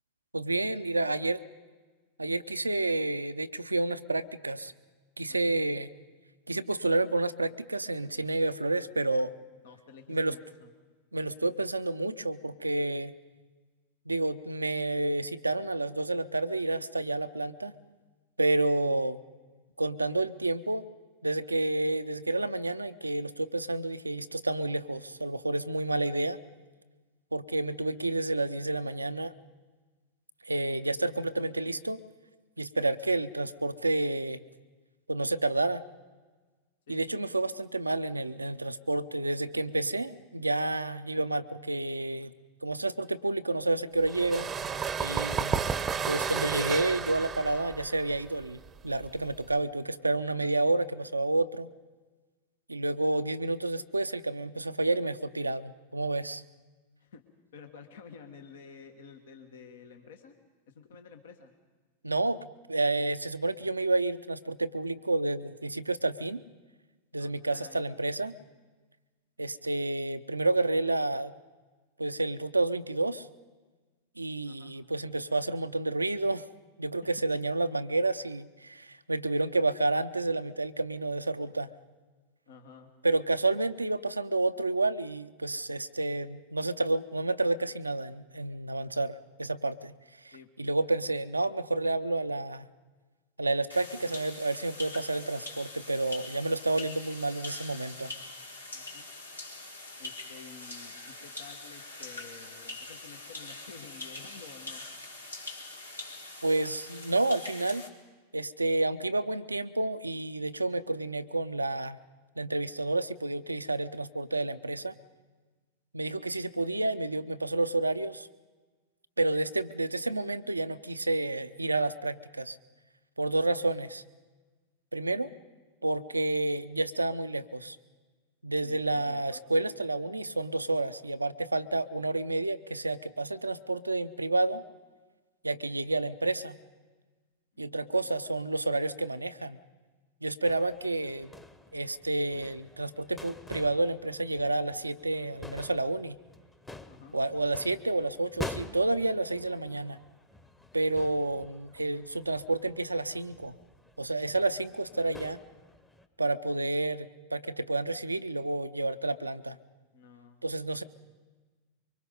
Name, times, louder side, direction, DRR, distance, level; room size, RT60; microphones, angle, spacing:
voice 1, 0.3-1.4 2.2-4.7 5.2-5.9 6.5-9.3 10.1-10.4 11.1-13.1 14.1-17.7 18.4-19.2 19.8-20.9 21.2-26.4 27.3-29.3 30.5-32.0 32.6-34.4 35.1-35.8 36.9-42.3 42.6-44.5 45.0-45.7 46.1-48.6 48.8-51.7 52.7-56.4 62.0-62.4 62.7-66.4 67.1-68.3 69.4-71.3 72.0-73.3 74.2-76.4 76.8-81.7 83.0-89.9 90.2-90.3 90.6-92.6 93.4-98.1 106.4-107.8 108.3-112.0 112.4-114.9 115.9-118.3 119.2-122.6 123.2-124.0 124.9-125.3 125.8-127.8 128.4-134.6 135.4-136.6 137.6-139.6 140.2-141.3 141.7-146.2 147.1-150.0 150.7-153.6 154.0-155.4 156.2-159.5 160.4-160.8, right 2 dB, 80° right, 11 dB, 0.6 m, -30 dB
voice 2, 5.3-5.6 9.6-10.7 20.0-20.2 31.0-31.2 36.9-37.0 57.0-57.2 57.5-60.3 60.7-61.5 67.2-67.9 74.4-74.7 82.5-82.9 90.3-90.5 98.7-99.1 100.0-104.8 128.6-129.4 137.5-137.6 138.0-138.1 146.9-147.2 154.4-154.5 154.9-155.3 159.9-160.4, left 6 dB, 60° left, 5 dB, 1.5 m, -51 dB
sound 1, 44.1-49.5, right 6 dB, 20° right, 0.8 m, -32 dB
Drops aquaticophone, 93.7-107.9, left 2 dB, 80° left, 2.0 m, -43 dB
sound 2, 140.5-156.1, left 2 dB, 10° left, 1.1 m, -47 dB
24.0 x 24.0 x 5.2 m, 1.3 s
figure-of-eight pair, 90°, 0 cm